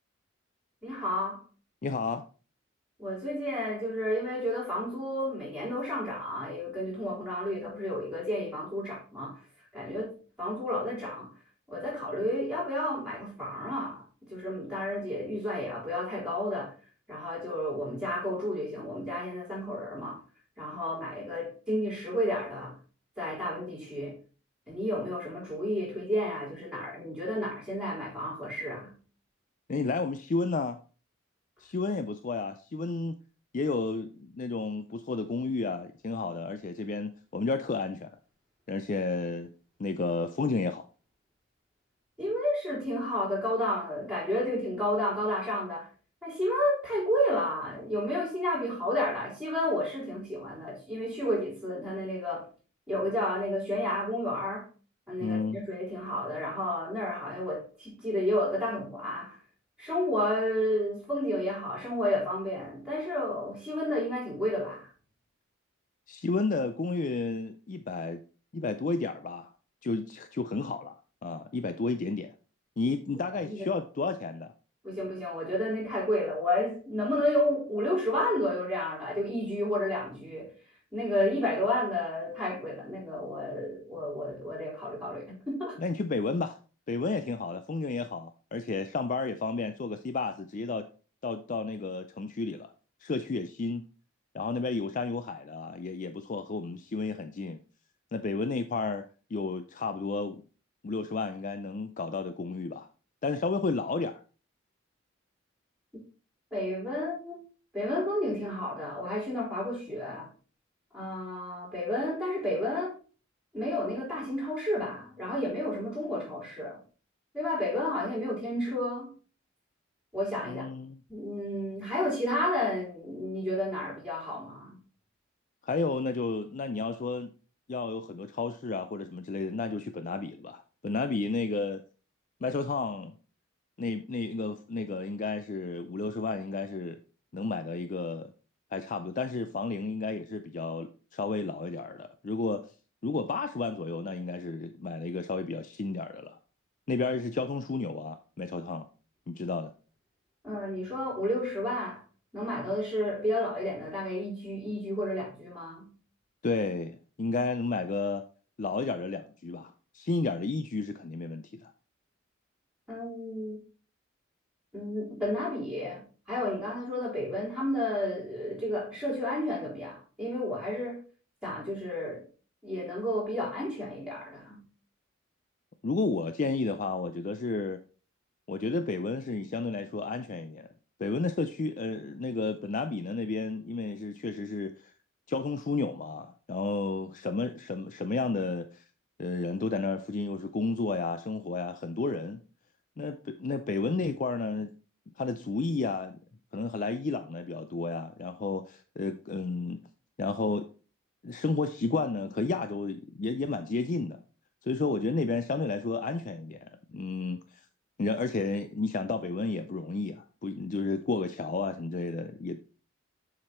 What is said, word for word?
你好，你好。我最近就是因为觉得房租每年都上涨，因为根据通货膨胀率，它不是有一个建议房租涨吗？感觉房租老在涨，我在考虑要不要买个房儿啊？就是当然也预算也要不要太高的，然后就是我们家够住就行。我们家现在三口人儿嘛，然后买一个经济实惠点儿的，在大温地区。你有没有什么主意推荐呀？就是哪儿？你觉得哪儿现在买房合适啊？那你来我们西温呢？西温也不错呀，西温也有那种不错的公寓啊，挺好的，而且这边我们这儿特安全，而且那个风景也好。因为是挺好的，高档的感觉就挺高档、高大上的。那西温太贵了，有没有性价比好点儿的？西温我是挺喜欢的，因为去过几次，它的那个有个叫那个悬崖公园儿，嗯那个潜嗯。水也挺好的。然后那儿好像我记记得也有个大统华，生活风景也好，生活也方便。但是西温的应该挺贵的吧？西温的公寓一百一百多一点儿吧，就就很好了啊，一百多一点点。你你大概需要多少钱的？不行不行，我觉得那太贵了。我能不能有五六十万左右这样的，就一居或者两居？那个一百多万的太贵了，那个我我我我得考虑考虑。那你去北温吧，北温也挺好的，风景也好，而且上班儿也方便，坐个 C bus 直接到到到那个城区里了，社区也新，然后那边有山有海的，也也不错，和我们西温也很近。那北温那一块儿有差不多五六十万应该能搞到的公寓吧，但是稍微会老点儿。北温北温风景挺好的，我还去那儿滑过雪。啊、北温，但是北温没有那个大型超市吧，然后也没有什么中国超市。另外，北温好像也没有天车。我想一想，嗯。嗯，还有其他的，你觉得哪儿比较好吗？还有那就那你要说要有很多超市啊或者什么之类的，那就去本拿比了吧。本拿比那个 Metro Town 那那个那个应该是五六十万，应该是能买到一个还差不多，但是房龄应该也是比较稍微老一点儿的。如果如果八十万左右，那应该是买了一个稍微比较新点儿的了。那边儿是交通枢纽啊，Metro Town 你知道的。嗯，你说五六十万能买到的是比较老一点的，大概一居一居或者两居吗？对，应该能买个老一点儿的两居吧，新一点儿的一居是肯定没问题的。嗯嗯，本拿比还有你刚才说的北温，他们的呃这个社区安全怎么样？因为我还是想就是也能够比较安全一点儿的。如果我建议的话，我觉得是，我觉得北温是相对来说安全一点。北温的社区，呃，那个本拿比呢那边，因为是确实是交通枢纽嘛，然后什么什么什么样的呃人都在那儿附近，又是工作呀、生活呀，很多人。那北那北温那一块儿呢，它的族裔呀，可能还来伊朗的比较多呀，然后呃嗯，然后生活习惯呢和亚洲也也蛮接近的。所以说我觉得那边相对来说安全一点。嗯，你而且你想到北温也不容易啊，不就是过个桥啊什么之类的，也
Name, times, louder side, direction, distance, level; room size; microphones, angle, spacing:
voice 1, 0.8-1.4 3.0-9.4 9.7-11.3 11.7-16.7 17.1-20.2 20.6-22.8 23.2-24.2 24.7-29.0 42.2-45.9 46.2-52.5 52.9-54.6 55.1-59.4 59.8-64.9 73.4-73.7 74.8-80.5 80.9-85.8 106.5-107.4 107.7-110.3 110.9-112.9 113.5-116.8 117.3-119.1 120.1-120.7 121.1-124.8 150.4-152.0 152.3-155.9 162.9-163.6 164.7-171.0 171.4-172.2 172.6-174.6, left 1 dB, 5° right, 4.0 m, -31 dB
voice 2, 1.8-2.2 29.7-30.8 31.6-33.1 33.5-38.1 38.7-39.5 39.8-40.9 55.2-55.6 66.1-68.2 68.5-69.5 69.8-70.9 71.2-72.3 72.8-74.5 85.8-86.6 86.9-90.9 91.2-92.7 93.0-93.9 94.3-97.6 98.1-99.0 99.3-100.4 100.8-102.9 103.2-104.2 120.5-121.0 125.6-127.3 127.7-131.8 132.4-133.2 133.8-137.0 137.3-138.3 138.7-142.6 143.0-146.4 146.9-148.9 149.3-149.7 156.4-158.2 158.6-161.7 175.8-177.8 178.5-180.7 181.0-184.9 185.3-188.8 189.2-192.4 193.0-194.7 195.2-196.2 196.5-199.8 200.2-200.7 201.2-204.2 204.6-207.4 208.0-212.6, left 3 dB, 40° left, 0.4 m, -32 dB
7.4 x 4.9 x 4.2 m
head